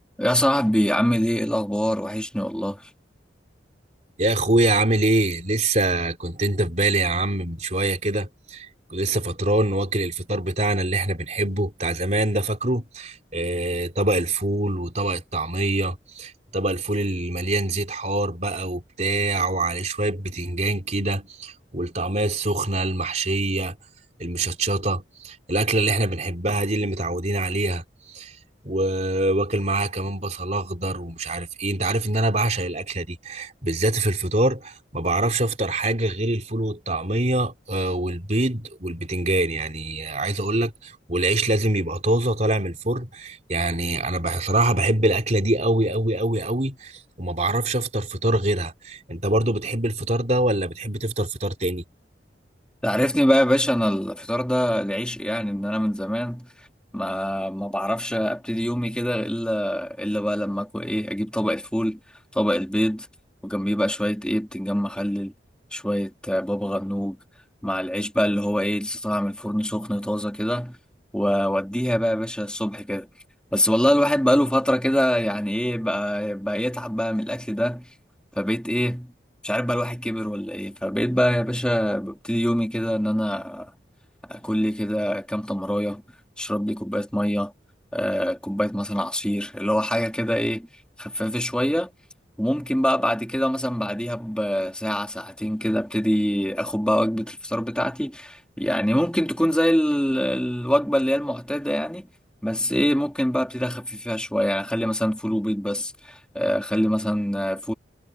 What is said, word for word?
يا صاحبي، عامل ايه؟ إيه الاخبار؟ وحشني والله. يا اخويا عامل ايه؟ لسه كنت انت في بالي يا عم من شويه كده. كنت لسه فطران واكل الفطار بتاعنا اللي احنا بنحبه بتاع زمان ده، فاكره؟ اه، طبق الفول وطبق الطعميه. طبق الفول المليان زيت حار بقى وبتاع وعليه شويه بتنجان كده، والطعميه السخنه المحشيه المشطشطه. الاكله اللي احنا بنحبها دي اللي متعودين عليها. و- واكل معاها كمان بصل اخضر ومش عارف ايه. انت عارف ان انا بعشق الاكله دي بالذات في الفطار. ما بعرفش افطر حاجه غير الفول والطعميه آه، والبيض والبتنجان، يعني عايز اقول لك. والعيش لازم يبقى طازه طالع من الفرن. يعني انا بصراحه بحب الاكله دي قوي قوي قوي قوي، وما بعرفش افطر فطار غيرها. انت برضو بتحب الفطار ده ولا بتحب تفطر فطار تاني؟ تعرفني بقى يا باشا، انا الفطار ده العيش، يعني ان انا من زمان ما ما بعرفش ابتدي يومي كده الا الا بقى لما اكل ايه، اجيب طبق الفول، طبق البيض، وجنبيه بقى شويه ايه، بتنجان مخلل، شويه آه، بابا غنوج، مع العيش بقى اللي هو ايه، لسه طالع من الفرن سخن طازه كده، ووديها بقى يا باشا الصبح كده. بس والله الواحد بقى له فتره كده، يعني ايه، بقى بقى يتعب بقى من الاكل ده. فبقيت ايه، مش عارف بقى الواحد كبر ولا ايه. فبقيت بقى يا باشا ببتدي يومي كده ان انا اكل لي كده كام تمرايه، اشرب لي كوبايه ميه، آه كوبايه مثلا عصير، اللي هو حاجه كده ايه، خفافه شويه. وممكن بقى بعد كده مثلا بعديها بساعه ساعتين كده ابتدي اخد بقى وجبه الفطار بتاعتي. يعني ممكن تكون زي ال- الوجبه اللي هي المعتاده يعني. بس ايه، ممكن بقى ابتدي اخفف فيها شويه، يعني اخلي مثلا فول وبيض بس، آه، اخلي مثلا فول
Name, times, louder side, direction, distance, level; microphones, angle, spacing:
voice 1, 0.2-2.8 52.8-56.5 56.9-62.0 62.3-63.1 63.4-65.3 65.7-67.2 67.6-70.8 71.1-73.1 73.5-77.9 78.3-79.1 79.4-83.7 84.2-86.0 86.4-87.5 87.9-90.7 91.0-91.9 92.4-102.1 102.4-107.7, equal, 5° left, 3.9 m, -24 dB
voice 2, 4.2-23.8 24.2-27.8 28.1-28.3 28.6-51.8, right 2 dB, 40° right, 3.6 m, -24 dB
head